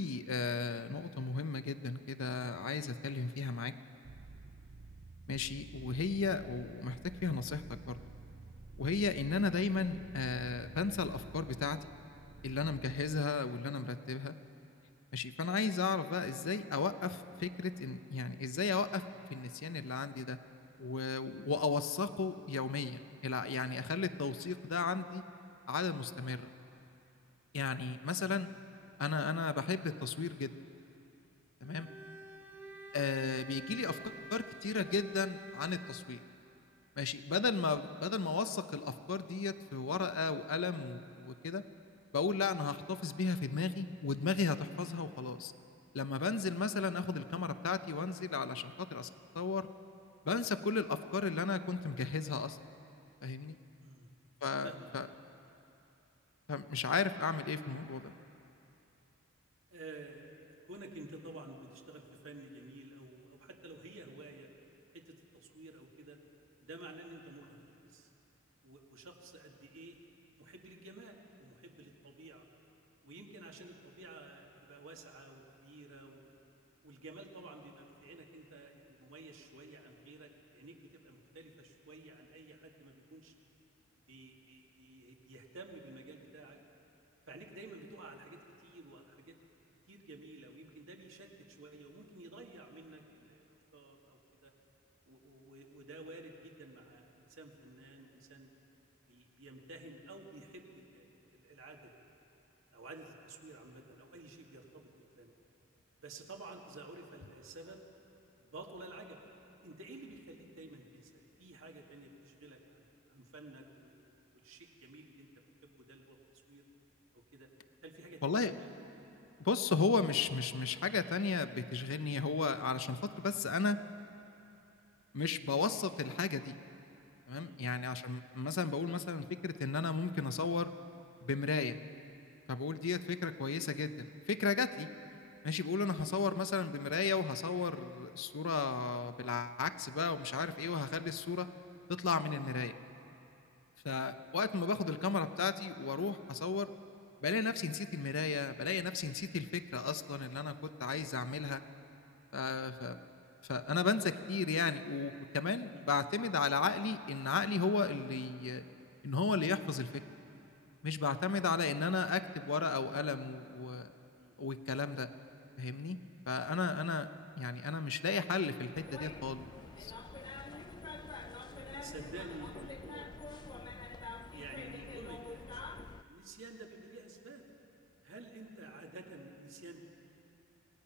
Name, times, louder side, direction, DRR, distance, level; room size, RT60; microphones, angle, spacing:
voice 1, 0.0-3.7 5.3-8.0 8.8-11.8 12.4-14.3 15.1-19.0 19.3-20.4 20.8-25.2 25.7-26.5 27.5-28.5 29.0-30.5 31.6-31.9 32.9-36.2 37.0-41.6 42.1-45.5 45.9-49.1 49.3-49.7 50.2-52.6 53.2-53.6 54.4-55.1 56.5-58.1 118.2-118.5 119.4-123.8 125.1-126.5 127.3-130.7 131.2-131.8 132.5-134.9 135.4-141.5 142.0-142.7 143.8-146.7 147.2-151.6 152.3-153.0 153.5-158.6 159.0-159.9 160.8-163.9 164.4-165.1 165.6-166.0 166.3-167.1 167.4-169.5 169.8-169.9, left 5 dB, 85° left, 12 dB, 0.7 m, -34 dB
sound 1, 4.0-13.2, right 3 dB, 45° right, 0.6 m, -52 dB
Bowed string instrument, 31.6-36.1, right 2 dB, 10° right, 1.2 m, -50 dB
voice 2, 31.6-32.0 33.6-33.8 53.8-54.1 54.6-55.2 59.7-64.5 64.9-66.2 66.6-67.6 67.8-68.1 68.6-70.0 70.4-72.4 73.0-76.3 76.8-83.3 84.1-86.6 87.3-89.4 89.9-93.5 93.7-94.5 95.1-98.5 99.1-101.9 102.7-105.3 106.0-107.9 108.4-109.2 109.6-115.3 115.6-116.2 116.5-116.6 117.1-117.5 117.8-118.7 127.3-127.6 135.1-135.2 136.0-136.2 143.9-144.1 155.7-156.0 164.2-164.5 171.1-173.2 174.3-175.6 175.9-177.5 178.0-179.8, right 2 dB, 75° right, 1 dB, 2.1 m, -52 dB
sound 2, 168.7-176.0, left 3 dB, 20° left, 0.4 m, -46 dB
26.5 x 18.5 x 5.7 m, 2.8 s
head